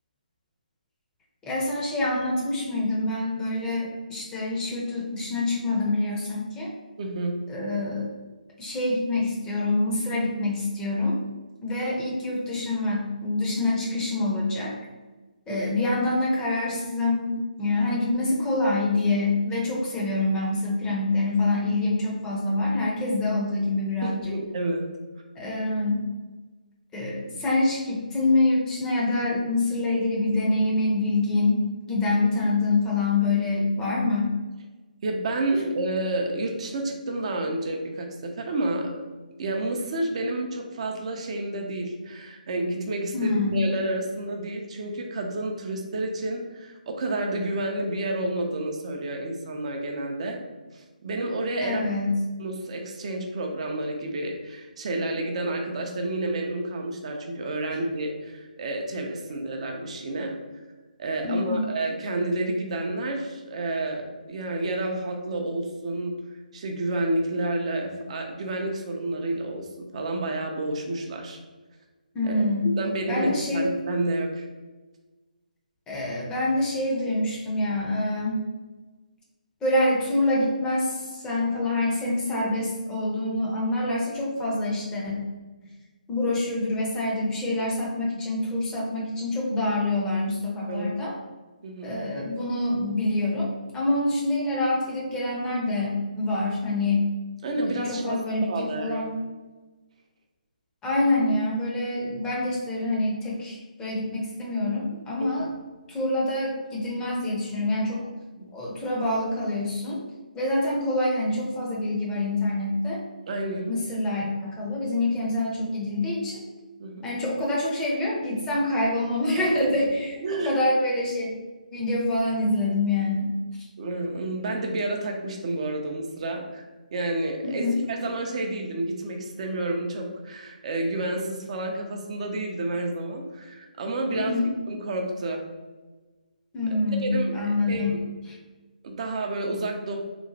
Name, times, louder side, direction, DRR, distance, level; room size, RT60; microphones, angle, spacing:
voice 1, 1.4-6.7 7.5-8.1 8.6-11.2 11.6-14.7 15.5-24.3 25.4-26.1 26.9-34.3 43.1-43.6 51.6-52.1 61.2-61.6 72.1-72.7 73.1-73.7 75.9-78.4 79.6-85.2 86.1-91.2 91.8-97.1 97.9-99.1 100.8-105.5 105.9-108.1 108.5-110.0 110.3-113.0 113.7-116.4 117.0-119.9 120.5-121.3 121.7-123.3 127.4-127.8 134.1-134.5 136.5-137.9 138.3-138.4, left 2 dB, 10° left, -4 dB, 0.5 m, -26 dB
voice 2, 7.0-7.3 15.5-15.7 24.0-24.9 35.0-39.0 39.4-50.4 50.7-51.9 52.4-60.4 61.0-66.2 66.5-71.4 72.2-74.5 90.7-90.9 91.6-92.0 97.4-99.0 105.2-105.3 108.4-108.5 113.3-113.7 116.8-117.1 119.3-119.7 120.2-120.6 123.8-126.7 126.9-134.4 134.7-135.5 137.0-137.4 137.7-138.0 138.8-140.0, right 2 dB, 45° right, 2 dB, 0.4 m, -30 dB
2.9 x 2.0 x 2.7 m, 1.2 s
figure-of-eight pair, 150°, 5 cm